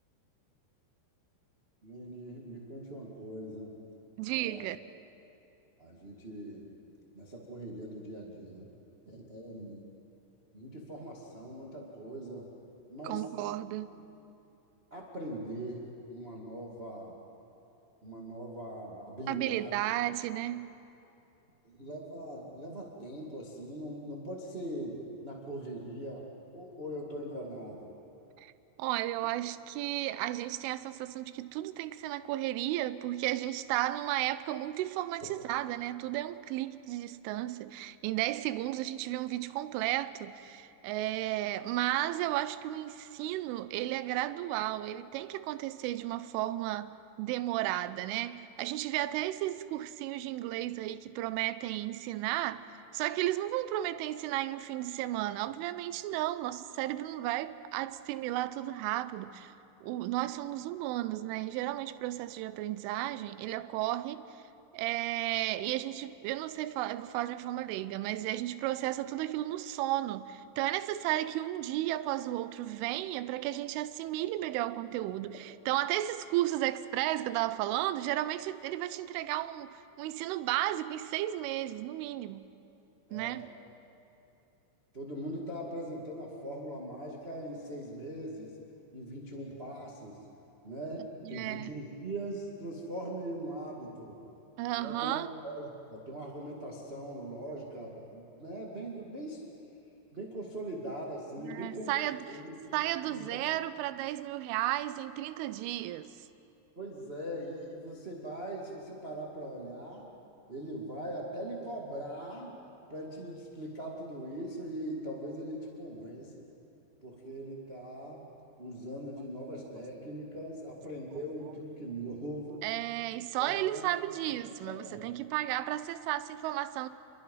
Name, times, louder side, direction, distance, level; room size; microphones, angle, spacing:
voice 1, 1.8-3.7 4.3-4.7 5.8-6.7 7.1-8.7 9.1-9.9 10.5-12.5 12.9-13.3 13.9-14.0 14.9-17.2 18.0-19.8 21.6-26.3 26.5-28.0 83.1-83.5 84.9-88.6 88.9-90.2 90.6-94.4 94.8-99.5 100.1-101.9 102.3-102.7 103.0-103.4 106.7-110.1 110.5-112.6 112.9-116.4 117.0-118.2 118.6-122.6 123.4-123.8 124.5-125.0, right 1 dB, 70° right, 0.6 m, -41 dB
voice 2, 4.2-4.8 13.0-13.9 19.3-20.7 28.4-28.5 28.8-52.7 52.9-59.5 59.8-64.3 64.7-82.5 83.1-83.5 91.3-91.7 94.6-95.3 101.5-102.2 102.7-106.1 122.6-126.9, right 15 dB, 90° right, 3.2 m, -33 dB
29.5 x 22.5 x 5.5 m
omnidirectional pair, 5.5 m